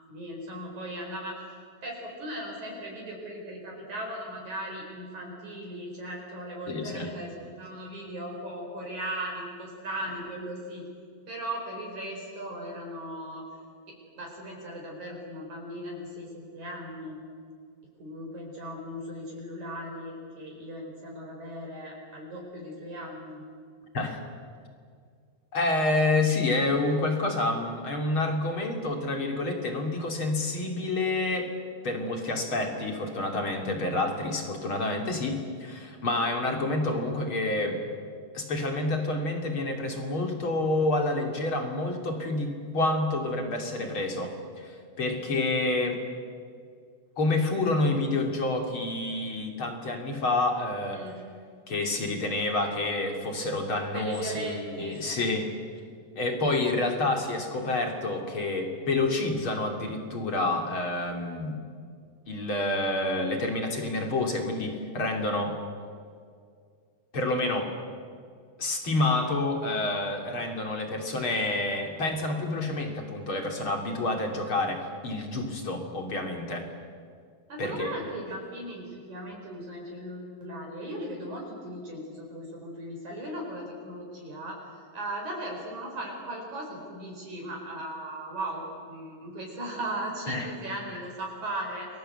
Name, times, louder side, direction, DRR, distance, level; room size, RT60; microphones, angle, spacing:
voice 1, 0.1-1.4 1.8-10.9 11.3-13.5 13.9-17.3 18.0-23.5 50.9-51.2 53.9-55.2 70.2-70.4 77.5-91.9, right 1 dB, 50° right, -1 dB, 5.9 m, -38 dB
voice 2, 6.7-7.1 23.9-24.2 25.5-31.5 31.8-37.8 38.3-46.0 47.2-51.1 51.7-55.5 56.2-61.6 62.3-65.6 67.1-67.7 68.6-76.7 77.6-77.9 90.3-90.5, left 2 dB, 35° left, 3 dB, 3.4 m, -28 dB
29.5 x 22.0 x 8.0 m, 2.2 s
omnidirectional pair, 4.3 m